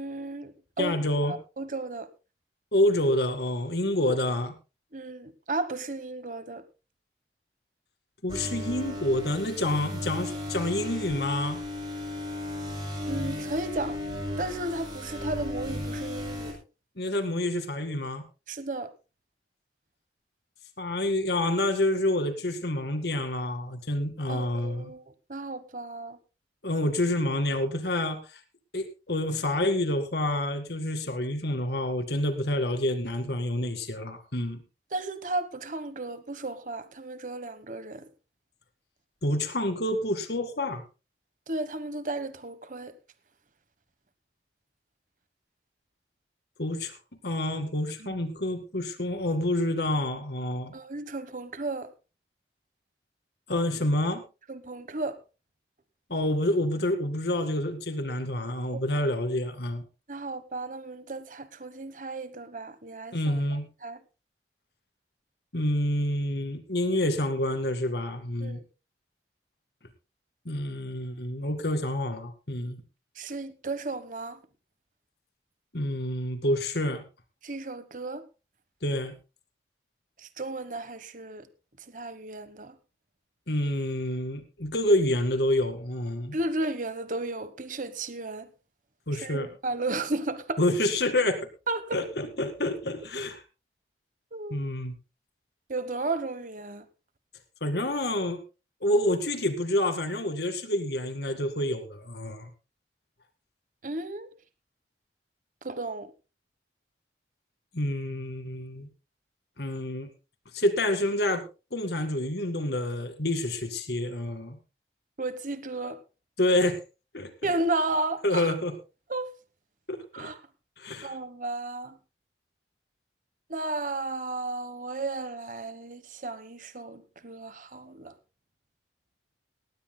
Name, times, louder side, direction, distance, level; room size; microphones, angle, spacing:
voice 1, 0.0-0.9 1.3-2.1 4.9-6.6 13.1-14.0 14.4-16.6 18.5-18.9 24.3-26.2 34.9-38.1 41.5-43.0 48.0-48.2 50.7-51.9 54.5-55.2 58.7-58.8 60.1-63.4 63.8-64.0 68.4-68.6 73.2-74.4 77.4-78.2 80.2-81.5 81.8-82.8 86.3-88.5 89.1-90.6 91.7-92.0 94.3-94.7 95.7-96.9 103.8-104.3 105.6-106.1 115.2-116.0 117.4-118.6 119.1-119.3 120.1-120.4 121.0-122.0 123.5-128.1, right 2 dB, 45° right, 1.2 m, -34 dB
voice 2, 0.8-1.3 2.7-4.5 8.2-11.6 17.0-18.2 20.8-24.9 26.6-28.4 28.7-34.6 39.2-40.8 46.6-47.0 47.2-50.7 53.5-54.2 56.1-59.8 63.1-63.6 65.5-68.6 70.5-72.8 75.7-77.0 78.8-79.1 83.5-86.4 89.1-89.5 90.6-91.4 91.9-93.4 94.5-94.9 97.6-98.4 98.8-102.5 107.7-108.9 109.6-110.1 110.5-111.4 111.7-114.6 116.4-116.8 117.1-117.5 118.2-118.7 119.9-120.3 120.8-121.2, left 1 dB, 70° left, 2.2 m, -28 dB
sound 1, 8.3-16.5, left 1 dB, 25° right, 5.7 m, -35 dB
18.5 x 16.0 x 2.2 m
head